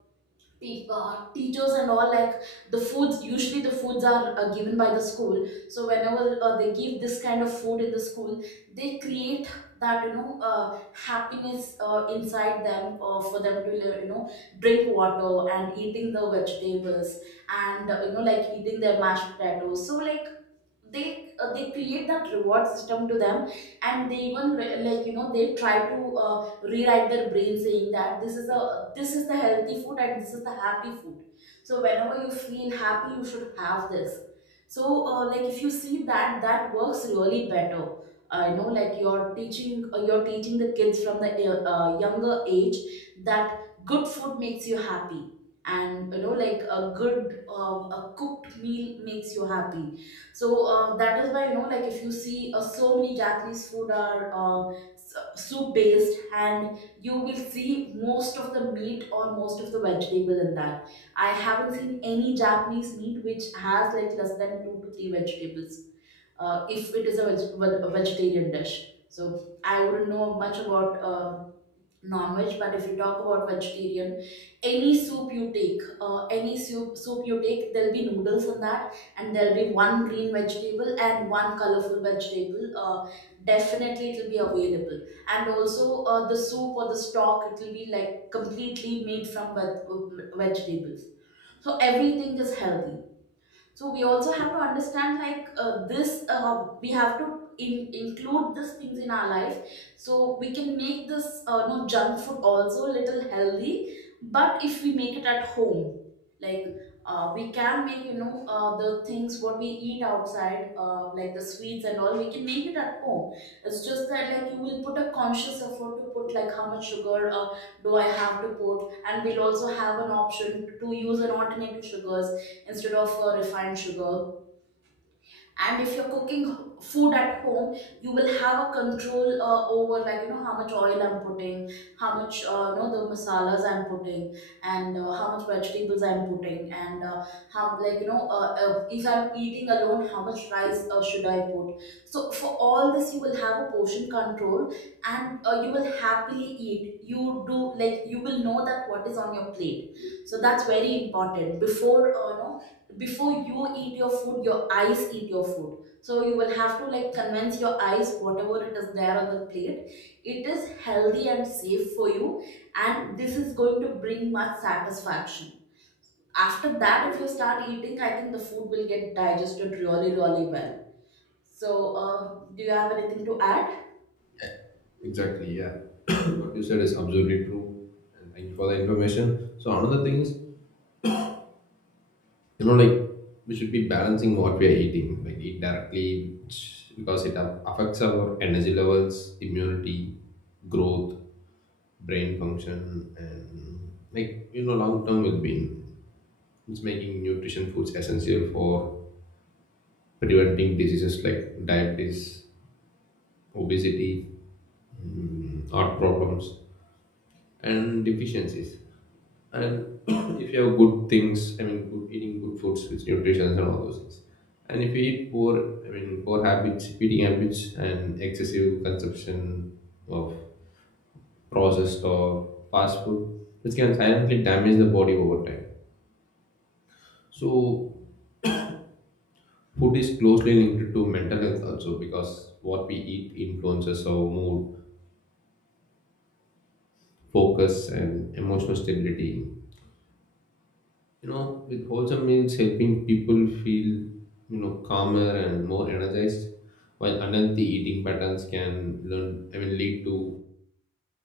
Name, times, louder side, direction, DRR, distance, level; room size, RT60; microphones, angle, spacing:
voice 1, 0.6-20.3 20.8-31.1 31.4-34.1 34.7-37.9 38.3-45.2 45.6-54.8 55.1-65.7 66.4-68.8 69.1-69.4 69.6-71.4 72.0-85.0 85.3-91.0 91.4-93.0 93.8-105.9 106.4-106.7 107.0-124.3 125.3-152.6 152.9-155.7 156.0-165.5 166.3-170.8 171.6-173.8 175.0-175.1 175.7-175.8 231.4-231.5, right 2 dB, 55° right, 1 dB, 0.6 m, -27 dB
voice 2, 175.0-175.7 176.1-177.7 178.2-179.3 179.6-180.3 181.0-181.4 182.6-182.9 183.5-190.1 190.6-191.0 192.0-194.2 194.5-195.7 196.7-198.9 200.2-202.4 203.5-204.2 204.9-206.5 207.6-208.7 209.5-209.8 210.1-213.9 214.7-219.6 220.1-220.3 221.5-222.4 222.7-223.2 223.6-225.6 227.3-227.8 228.4-228.8 229.8-234.6 237.3-239.5 241.2-244.1 244.5-246.4 247.0-250.3, left 1 dB, 40° left, 3 dB, 0.4 m, -25 dB
2.8 x 2.1 x 2.4 m, 0.68 s
head